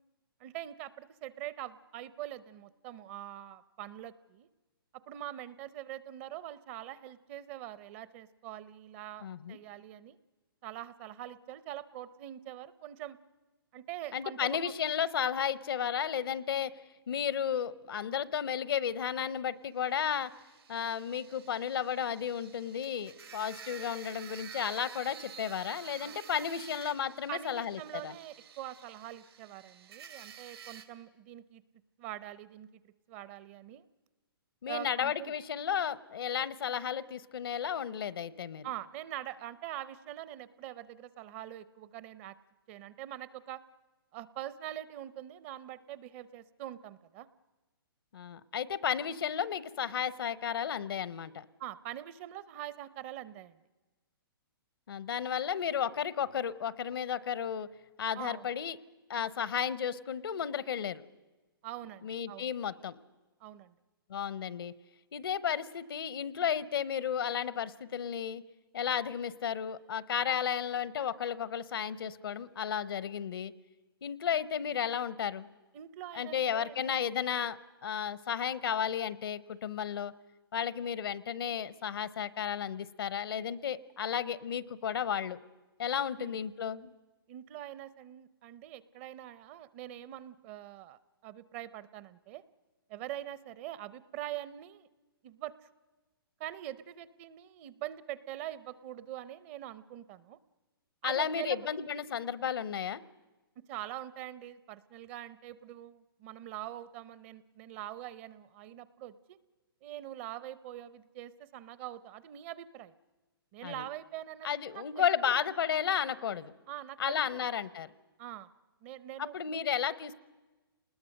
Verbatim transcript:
అంటే ఇంకా అప్పటికి సెటరేట్ అవ్ అయిపోలేదు నేను మొత్తము ఆహ్, పనులకి. అప్పుడు మా మెంటర్స్ ఎవరైతే ఉన్నారో వాళ్ళు చాలా హెల్ప్ చేసేవారు. ఎలా చేసుకోవాలి, ఇలా ఆహా! చేయాలి అని సలహా సలహాలిచ్చారు. చాలా ప్రోత్సహించేవారు. కొంచెం అంటే అంటే కొంచెం పని ఒక విషయంలో సలహా ఇచ్చేవారా? లేదంటే మీరు అందరితో మెలిగే విధానాన్ని బట్టి కూడా ఆహ్, మీకు పనులవ్వడం అది ఉంటుంది. పాజిటివ్‌గా ఉండడం గురించి అలా కూడా చెప్పేవారా? లేదంటే పని విషయంలో మాత్రమే పని సలహాలిచ్చారా? విషయంలోనే ఎక్కువ సలహాలిచ్చేవారండి. అంటే కొంచెం దీనికి ఈ ట్రిక్స్ వాడాలి, దీనికి ఈ ట్రిక్స్ వాడాలి అని. మీ ఆహ్, నడవడిక కంపెనీ విషయంలో ఎలాంటి సలహాలు తీసుకునేలా ఉండలేదయితే మీరు. ఆ! నేను నడ అంటే ఆ విషయంలో నేనెప్పుడు ఎవరి దగ్గర సలహాలు ఎక్కువగా నేను యాక్సెప్ట్ చేయను. అంటే మనకొక ఆహ్, పర్సనాలిటీ ఉంటుంది. దాన్ని బట్టే బిహేవ్ చేస్తూ ఉంటాం కదా! ఆ! అయితే పని విషయంలో మీకు సహాయ సహకారాలు అందాయన్నమాట. ఆ! పని విషయంలో సహాయ సహకారాలు అందాయండి. ఆ! దానివల్ల మీరు ఒకరికొకరు, ఒకరి మీద ఒకరు ఆ! ఆధారపడి ఆహ్, సహాయం చేసుకుంటూ ముందరకెళ్లారు. అవునండి. మీ అవును. టీమ్ మొత్తం. అవునండి. బావుందండి. ఇదే పరిస్థితి ఇంట్లో అయితే మీరు అలాంటి పరిస్థితుల్ని ఎలా అధిగమిస్తారు? ఆహ్, కార్యాలయంలో అంటే ఒకళ్ళకొకళ్ళు సాయం చేసుకోవడం అలా జరిగింది. ఇంట్లో అయితే మీరెలా ఉంటారు? ఇంట్లో అయినా అంటే సరే ఎవరికైనా ఏదైనా ఆహ్, సహాయం కావాలి అంటే కుటుంబంలో వాళ్ళకి మీరు వెంటనే సహాయ సహకారాలు అందిస్తారా? లేదంటే అలాగే మీకు కూడా వాళ్ళు ఎలా ఉంటుంది హ్మ్. ఇంట్లో? ఇంట్లో అయినా సన్ అంటే ఎక్కడైనా నేనేమన్ ఆహ్, అభిప్రాయపడతానంటే, ఎవరైనా సరే అభిప్రాయాన్ని ఇవ్వచ్చు. కానీ ఎదుటి వ్యక్తిని ఇబ్బంది పెట్టేలా ఇవ్వకూడదు అని నేను అనుకుంటాను. అది అలా మీరు ఒకవేళ మ ఇబ్బంది పడిన సందర్భాలున్నాయా? చాలా ఉంటాయండి. పర్సనల్‌గా అంటే ఇప్పుడు మనం లావు అవుతామని నేను నేను లావుగా అయ్యాను. అయినప్పుడొచ్చి, "ఏ నువ్వు లావైపోయావు. ఇది చేస్తే సన్నగా అవుతావు." అది మీ అభిప్రాయం. నేను అది. లావైపోయానన్న అది విషయం నాకు ఇంకోళ్ళు తెలుసు. బాధపడేలా అనకూడదు. ఆ! నాకు అలా తెలుసు. అన్నారంటారు. ఆ! నే నేను అప్పుడు ఇప్పుడు మీరెలా తీస్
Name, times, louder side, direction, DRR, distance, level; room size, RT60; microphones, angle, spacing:
voice 1, 0.4-4.5 5.1-10.2 10.6-13.2 13.7-14.6 26.0-26.2 27.3-31.6 32.0-33.8 34.7-35.3 38.6-42.3 42.7-43.6 44.1-47.3 51.6-53.6 58.1-58.5 61.6-62.5 63.4-63.7 75.7-77.0 86.2-86.4 87.3-92.4 92.9-94.9 95.2-95.5 96.4-100.4 101.0-101.9 103.7-109.4 109.8-112.9 113.5-115.4 116.7-117.5 118.2-118.5 118.8-119.7, right 13 dB, 35° right, 17 dB, 0.7 m, -44 dB
voice 2, 9.2-9.6 14.1-16.7 17.1-20.3 20.7-28.1 34.6-38.7 48.1-51.4 54.9-57.7 58.0-58.8 59.1-61.0 62.0-63.0 64.1-64.7 65.1-68.4 68.7-73.5 74.0-75.5 76.1-77.6 77.8-80.1 80.5-85.4 85.8-86.9 101.0-103.0 113.6-113.8 114.4-116.5 117.0-117.9 119.2-120.1, left 8 dB, 70° left, 19 dB, 0.9 m, -33 dB
sound 1, 19.9-30.9, right 7 dB, 80° right, 2.8 m, -50 dB
28.5 x 20.0 x 6.5 m, 1.2 s
hypercardioid pair, 145°, 12 cm